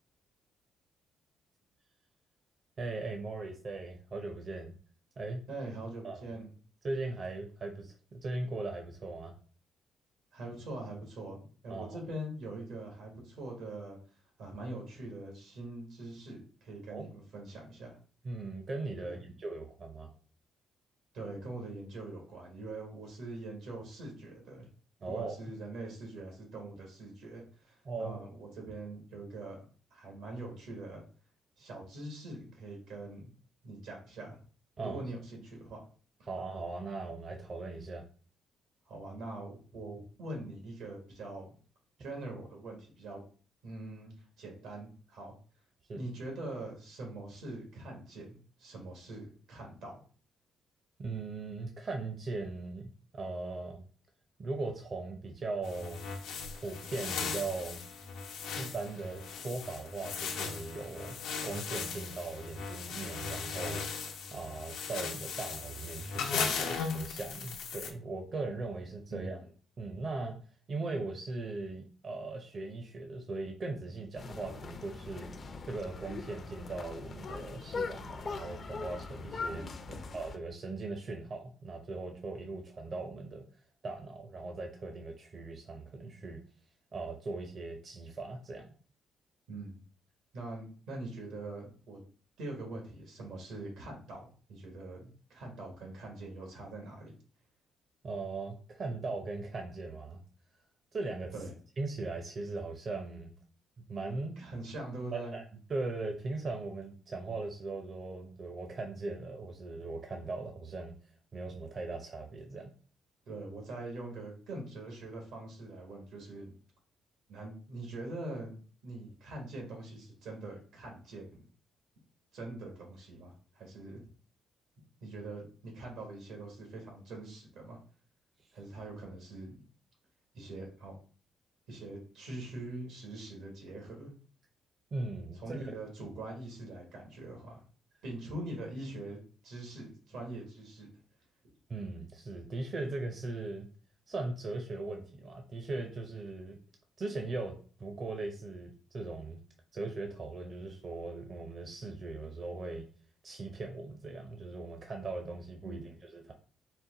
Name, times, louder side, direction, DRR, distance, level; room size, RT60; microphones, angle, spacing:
voice 1, 2.8-4.8 5.2-5.4 6.0-6.2 6.8-9.3 11.7-12.0 16.9-17.1 18.2-20.1 25.0-25.4 27.9-28.2 34.8-35.0 36.2-38.0 45.9-46.1 51.0-53.8 54.4-56.1 56.5-57.8 58.6-61.2 61.4-63.9 64.3-69.4 69.8-70.4 70.7-75.3 75.6-79.7 80.1-83.4 83.8-86.4 86.9-88.7 98.0-100.2 100.9-101.3 101.8-103.3 103.9-104.4 105.1-105.4 105.7-110.9 111.3-112.7 134.9-135.7 141.7-143.7 144.1-146.6 147.0-147.5 147.8-149.4 149.7-152.9 153.2-156.3, right 3 dB, 45° right, 4 dB, 0.6 m, -39 dB
voice 2, 5.5-6.5 10.3-14.0 14.4-18.0 19.0-19.2 21.1-24.7 25.1-29.6 29.9-31.0 31.6-33.3 33.6-34.4 34.8-35.8 38.8-41.5 42.0-43.2 43.6-45.3 45.9-50.0 69.1-69.4 79.5-80.1 89.5-89.8 90.3-92.0 92.4-97.1 101.3-101.5 104.4-105.4 113.3-116.5 117.3-121.4 122.3-124.0 125.0-127.8 128.5-129.6 130.3-131.0 131.7-134.1 135.4-137.6 138.0-140.9 155.6-155.9, right 2 dB, 85° right, 1 dB, 1.4 m, -43 dB
sound 1, 55.6-67.9, left 5 dB, 90° left, 0.6 m, -38 dB
sound 2, 74.2-80.4, left 4 dB, 45° left, 0.5 m, -41 dB
4.2 x 2.2 x 3.8 m, 0.42 s
cardioid pair, 90°, 0 cm